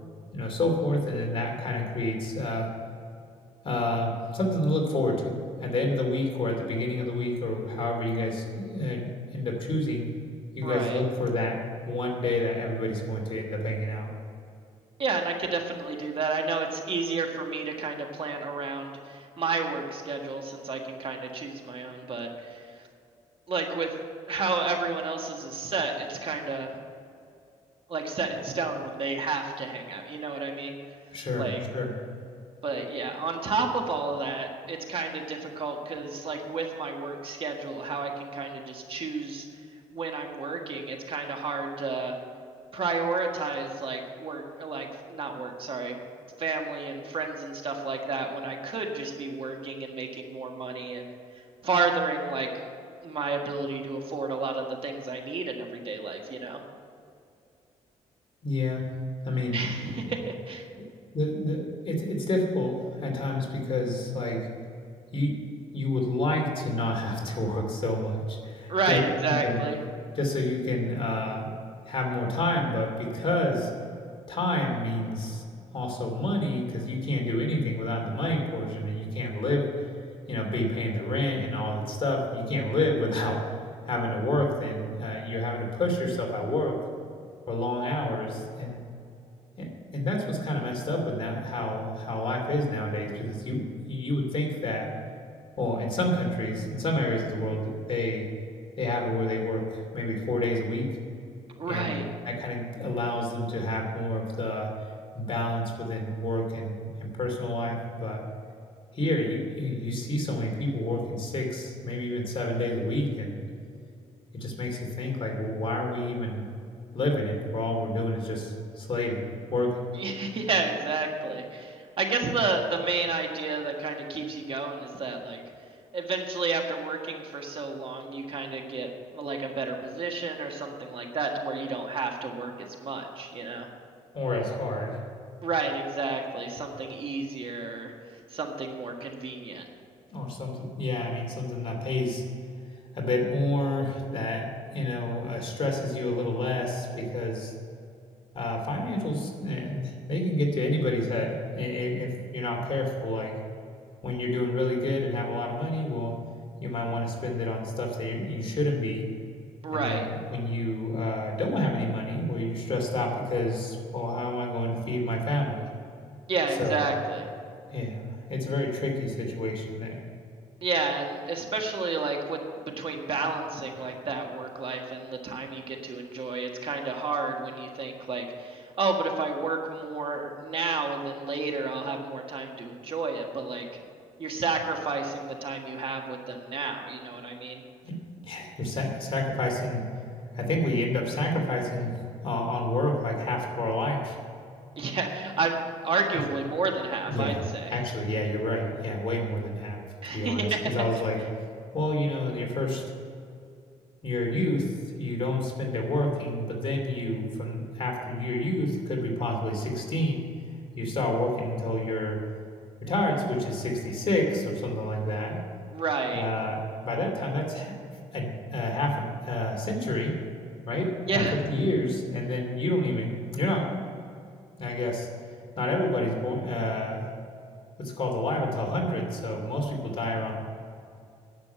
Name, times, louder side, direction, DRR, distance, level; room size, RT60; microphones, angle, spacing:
voice 1, 0.3-2.7 3.6-10.1 10.5-11.6 11.8-14.1 31.1-32.0 58.4-58.9 59.2-59.6 60.8-60.9 61.1-64.5 65.1-65.4 65.7-69.0 69.3-69.6 70.1-71.5 71.9-73.7 74.3-75.4 75.7-79.9 80.3-83.4 83.9-86.8 87.5-88.8 89.6-89.7 89.9-94.9 95.6-98.2 98.8-101.0 101.7-101.9 102.2-104.7 105.1-108.2 108.9-113.4 114.3-116.4 116.9-119.8 134.1-135.0 140.1-142.2 142.9-147.5 148.3-153.3 154.0-156.2 156.6-159.1 159.7-165.7 166.6-166.8 167.7-170.0 187.8-188.0 188.2-189.8 190.3-191.9 192.2-194.2 197.1-197.4 197.7-199.8 200.1-201.4 201.7-202.8 204.0-210.3 210.8-212.2 212.8-215.4 216.1-217.7 218.1-220.1 220.7-223.8 224.6-225.1 225.6-227.1 227.8-230.3, left 1 dB, 45° left, 2 dB, 2.9 m, -29 dB
voice 2, 10.6-11.0 15.0-22.8 23.5-24.0 24.3-26.8 27.9-30.7 31.4-31.6 32.6-39.5 39.9-42.2 42.7-46.0 46.4-51.1 51.6-52.5 53.0-56.6 59.5-60.7 68.7-69.8 101.6-102.0 119.9-125.4 125.9-133.7 135.4-139.6 159.6-160.1 166.3-167.3 170.6-183.7 184.2-187.6 194.8-197.8 200.0-200.7 215.7-216.3 221.1-221.4, right 4 dB, 45° right, 3 dB, 1.6 m, -31 dB
10.5 x 7.7 x 9.3 m, 2.5 s
cardioid pair, 110°, 13 cm